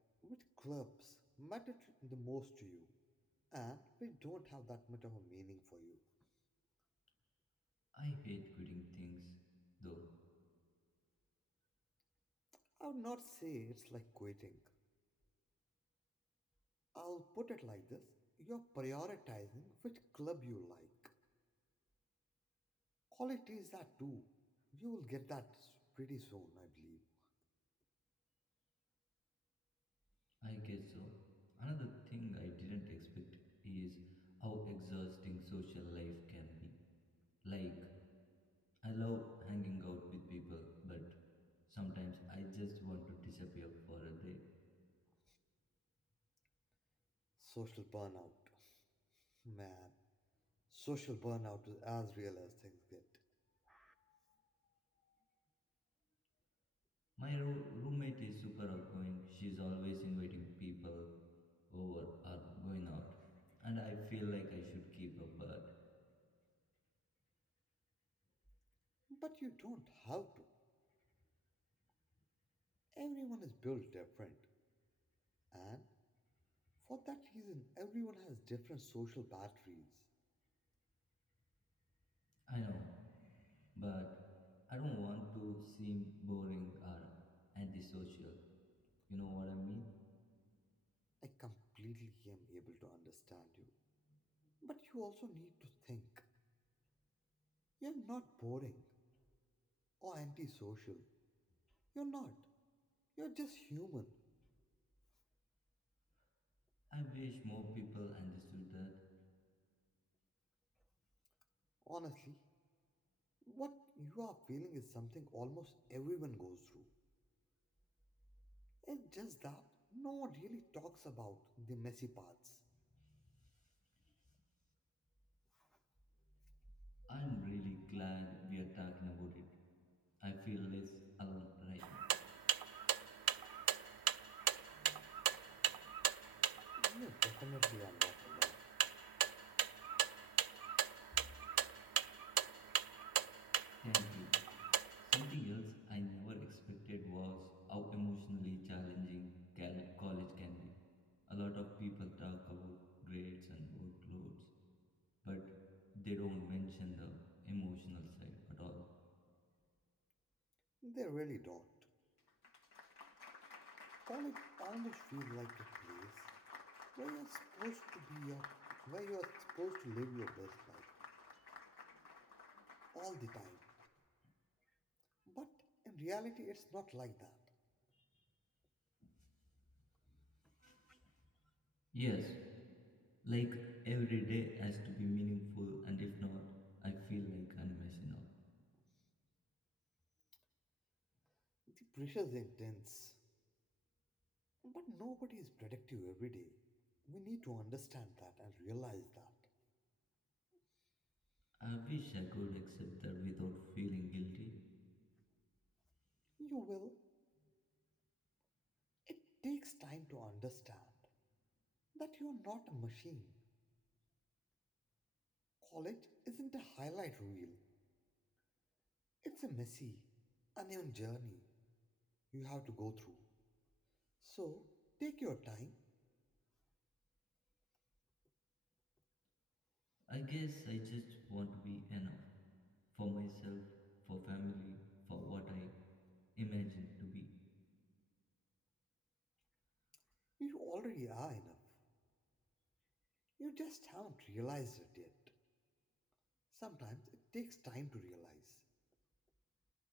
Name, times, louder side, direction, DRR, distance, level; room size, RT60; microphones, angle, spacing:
voice 1, 0.2-2.9 3.5-6.0 12.8-14.6 16.9-18.1 18.4-21.1 23.1-24.3 24.7-27.0 45.3-45.4 47.4-48.8 49.1-49.9 50.7-53.0 53.7-53.9 69.1-70.5 72.9-74.4 75.5-75.9 76.8-80.0 91.2-93.7 94.6-96.2 97.8-98.8 100.0-101.1 101.9-102.4 103.2-104.1 111.9-112.4 113.5-116.9 118.8-119.6 119.9-122.6 125.6-125.7 136.8-138.6 160.8-161.7 164.1-166.3 167.0-168.5 168.9-170.8 172.9-173.6 175.3-175.5 175.8-177.4 180.9-181.0 191.7-193.2 194.6-196.5 197.0-199.3 206.4-207.0 209.1-210.9 211.9-213.3 215.6-217.6 219.2-220.0 220.6-221.5 222.3-223.2 224.2-224.6 225.0-225.8 240.4-241.6 243.4-245.1 246.5-247.0 247.3-248.6, equal, ahead, 7 dB, 0.5 m, -50 dB
voice 2, 7.9-9.3 9.8-10.0 30.4-31.1 31.6-33.2 33.6-34.0 34.4-36.7 37.4-37.7 38.8-41.0 41.7-44.4 57.2-61.1 61.7-63.3 63.6-65.6 82.5-82.9 83.7-84.1 84.7-87.1 87.5-88.4 89.1-89.8 106.9-108.9 127.0-129.4 130.2-132.0 134.8-135.0 143.8-144.3 145.0-149.3 149.5-150.7 151.3-152.7 153.0-154.5 155.2-155.4 155.9-157.2 157.4-158.8 179.0-179.1 180.6-180.8 181.9-182.4 183.2-183.6 183.8-186.4 186.8-188.2 201.6-204.5 230.1-232.2 232.9-233.6 234.0-234.8 235.1-235.7 236.4-237.2, left 1 dB, 35° left, 1 dB, 6.6 m, -46 dB
sound 1, 131.8-145.3, right 9 dB, 60° right, 0.6 m, -37 dB
Applause, 162.2-173.9, left 4 dB, 65° left, 1.6 m, -56 dB
29.5 x 19.5 x 5.0 m, 2.1 s
cardioid pair, 45°, 41 cm